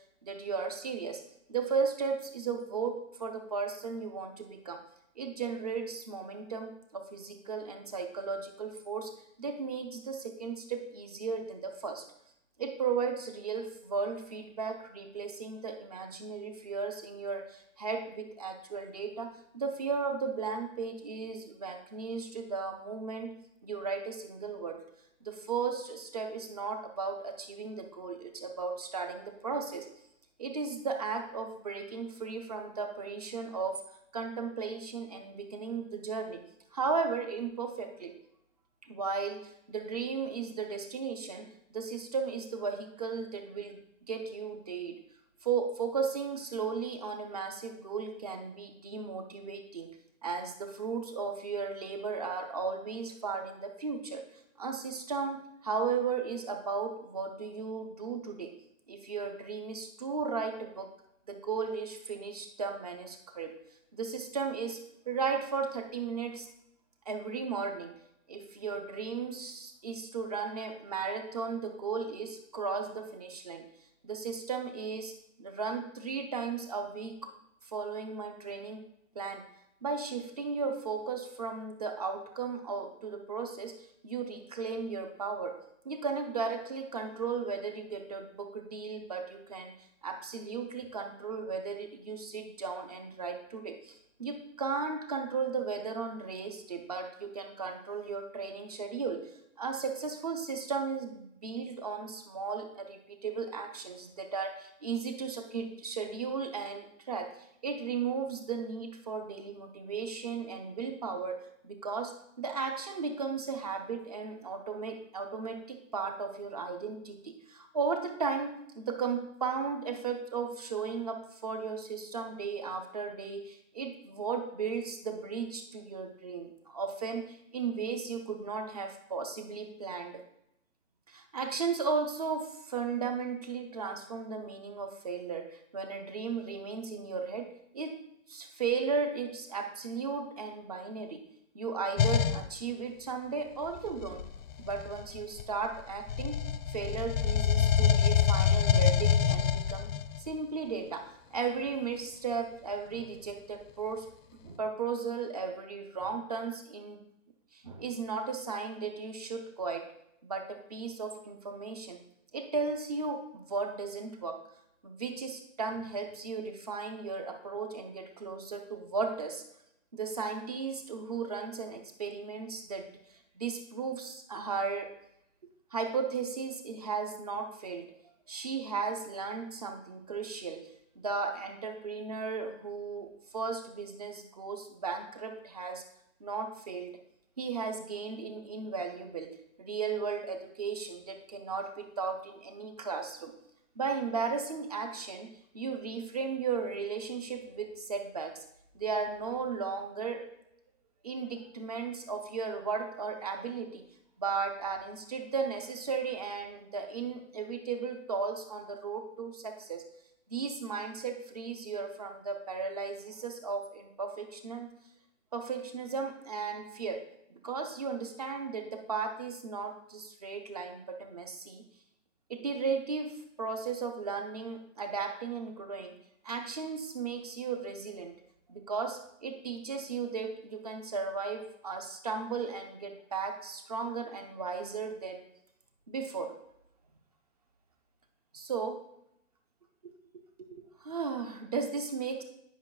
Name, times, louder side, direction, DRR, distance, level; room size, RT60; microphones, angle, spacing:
voice 1, 0.2-1.2 1.5-4.8 5.2-9.1 9.4-12.0 12.6-23.3 23.6-24.8 25.2-29.9 30.4-33.8 34.1-36.4 36.7-38.1 38.8-43.8 44.1-45.0 45.4-49.9 50.2-54.3 54.6-58.5 58.9-61.0 61.3-63.6 63.9-64.8 65.1-66.5 67.1-68.0 68.3-73.6 74.0-77.3 77.6-78.8 79.1-79.4 79.8-83.8 84.0-85.6 85.8-89.8 90.0-99.3 99.6-130.2 131.1-138.0 138.3-141.2 141.5-144.3 144.6-149.9 150.2-154.1 154.4-157.0 157.5-159.9 160.2-162.0 162.3-164.4 164.8-169.4 169.9-172.9 173.4-174.9 175.7-177.9 178.3-180.7 181.0-185.8 186.2-187.0 187.4-193.3 193.8-195.3 195.5-198.4 198.7-200.3 201.0-203.8 204.2-209.9 210.3-214.7 215.3-221.6 222.3-226.0 226.2-228.1 228.5-235.3 235.9-236.4 238.3-238.8 240.8-242.2, right 5 dB, 30° right, 5 dB, 0.6 m, -35 dB
sound 1, 142.0-142.5 143.8-145.7 146.1-150.2, left 8 dB, 75° left, 0.5 m, -26 dB
10.0 x 5.6 x 2.3 m, 0.77 s
hypercardioid pair, 165°, 39 cm